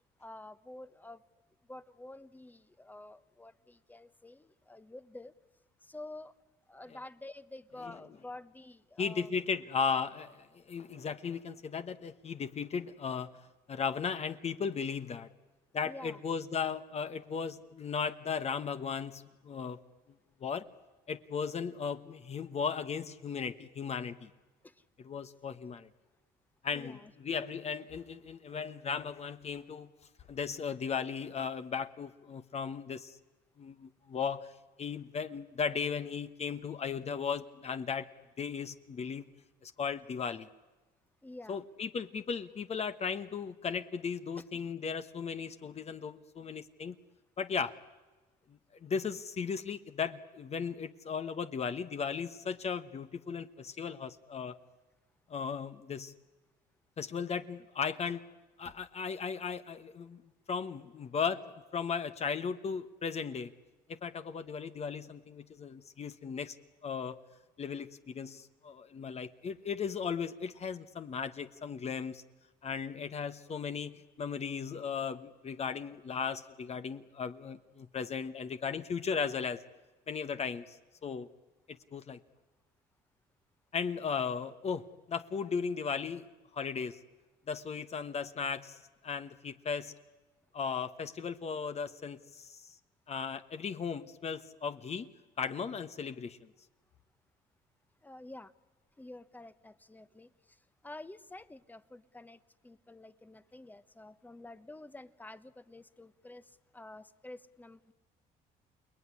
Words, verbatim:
uh, won, uh, got won the uh, what we can say uh, Yuddha. So uh, that day they got, got the He uh, defeated, uh, e- exactly, we can say that that he defeated uh, Ravana, and people believe that that yeah, it was the uh, it was not the Ram Bhagwan's uh, war. It was an uh, hum- war against humanity. Humanity. It was for humanity. And yeah, we appre- and in, in, in, when Ram Bhagwan came to this uh, Diwali, uh, back to uh, from this mm, war, he when, the day when he came to Ayodhya was, and that day is believed is called Diwali. So yeah, people people people are trying to connect with these those things. There are so many stories and those, so many things. But yeah, this is seriously that when it's all about Diwali. Diwali is such a beautiful and festival hos- uh, uh, this festival that I can't I I I, I, I from birth, from my childhood to present day. If I talk about Diwali, Diwali is something which is a seriously next uh, level experience uh, in my life. It, it is always, it has some magic, some glimpse, and it has so many memories uh, regarding last, regarding uh, uh, present, and regarding future as well as many of the times. So it goes like that. And uh, oh, the food during Diwali holidays, the sweets and the snacks and the fe- fest, uh, festival for the sense. Uh, every home smells of ghee, cardamom, and celebrations. uh, yeah. You're correct, absolutely. Uh, you said it. Uh, food connects people like nothing else. Uh, from laddus and kaju katlis to crisp, uh, crisp num-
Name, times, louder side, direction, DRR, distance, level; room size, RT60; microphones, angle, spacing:
voice 1, 0.2-1.2 1.7-5.3 5.8-6.3 6.7-9.3 15.8-16.2 24.6-24.7 26.7-27.1 41.2-41.6 44.4-44.5 98.0-98.5 99.0-100.3 100.8-107.9, left 2 dB, 10° left, 15 dB, 1.1 m, -49 dB
voice 2, 9.0-13.3 13.7-15.3 15.7-19.8 20.4-20.6 21.1-24.3 25.0-25.9 26.6-29.9 30.3-33.2 33.6-34.5 34.8-38.1 38.4-39.3 39.6-40.5 41.5-47.0 47.4-47.7 48.5-54.6 55.3-56.1 57.0-58.2 58.6-60.2 60.5-61.4 61.7-63.5 63.9-66.6 66.8-67.2 67.6-72.2 72.6-79.6 80.1-80.8 81.0-81.3 81.7-82.2 83.7-86.3 86.5-87.0 87.5-89.9 90.5-92.7 93.1-95.1 95.4-96.4, left 6 dB, 40° left, 10 dB, 1.4 m, -36 dB
29.0 x 20.0 x 9.9 m, 1.2 s
cardioid pair, 110°, 17 cm